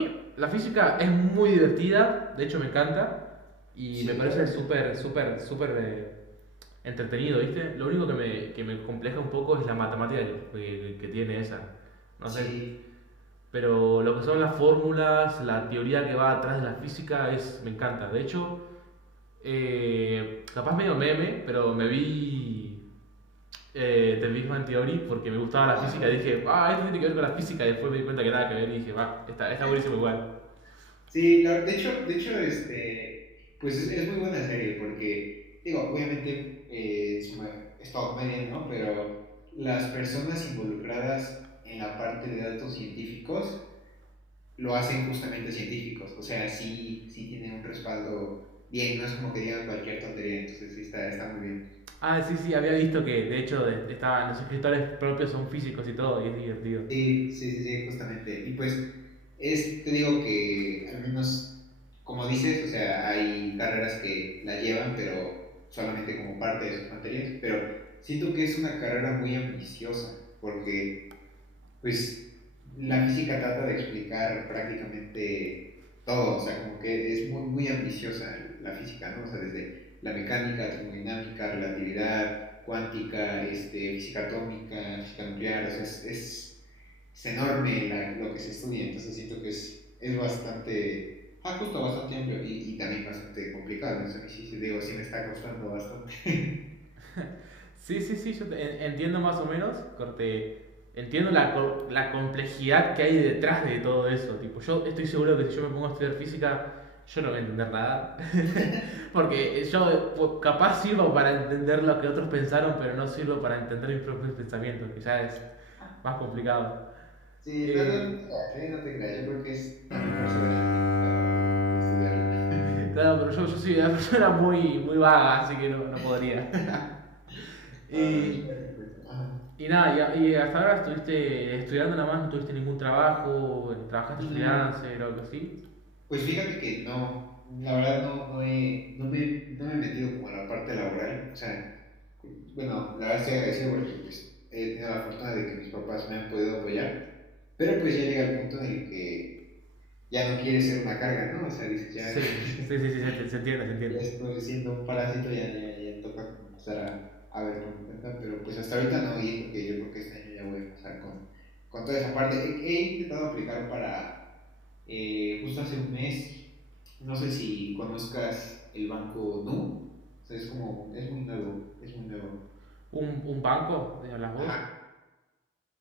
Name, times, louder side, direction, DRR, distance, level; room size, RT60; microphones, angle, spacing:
voice 1, 0.0-3.1 3.7-6.1 6.8-11.6 12.2-12.5 13.5-18.5 19.4-20.3 20.6-22.8 23.7-30.2 52.0-56.9 97.0-100.5 101.0-106.6 107.1-108.7 109.0-115.4 115.7-115.8 116.0-116.7 117.6-118.1 122.6-126.8 127.3-128.4 129.6-135.5 152.0-152.4 152.7-154.0 172.9-174.5, right 3 dB, 80° right, 5 dB, 0.5 m, -27 dB
voice 2, 3.9-4.6 4.9-5.0 12.3-12.7 25.7-26.3 27.4-27.5 29.6-29.8 31.1-33.1 33.6-35.3 35.6-39.1 39.5-41.3 41.6-43.6 44.6-48.3 48.7-51.6 56.9-58.9 59.4-61.5 62.1-65.3 65.7-67.8 68.0-70.1 70.4-70.9 71.8-72.2 72.6-75.5 76.1-79.7 80.0-82.4 82.6-86.5 87.1-89.7 90.0-91.0 91.4-96.6 108.6-108.9 109.3-109.4 115.8-115.9 117.4-122.8 125.9-126.1 126.5-126.8 127.3-127.5 127.9-129.4 134.2-134.6 136.1-137.2 137.5-141.6 142.2-144.2 144.5-147.0 147.6-149.3 150.1-153.2 153.9-156.3 156.6-157.0 157.3-161.2 161.7-164.1 164.9-166.4 167.0-169.7 170.3-171.5 171.8-172.3 174.4-174.6, left 1 dB, 20° left, -3 dB, 0.9 m, -31 dB
Bowed string instrument, 119.9-124.3, left 2 dB, 50° left, 0.4 m, -27 dB
3.7 x 3.1 x 3.9 m, 1.1 s
head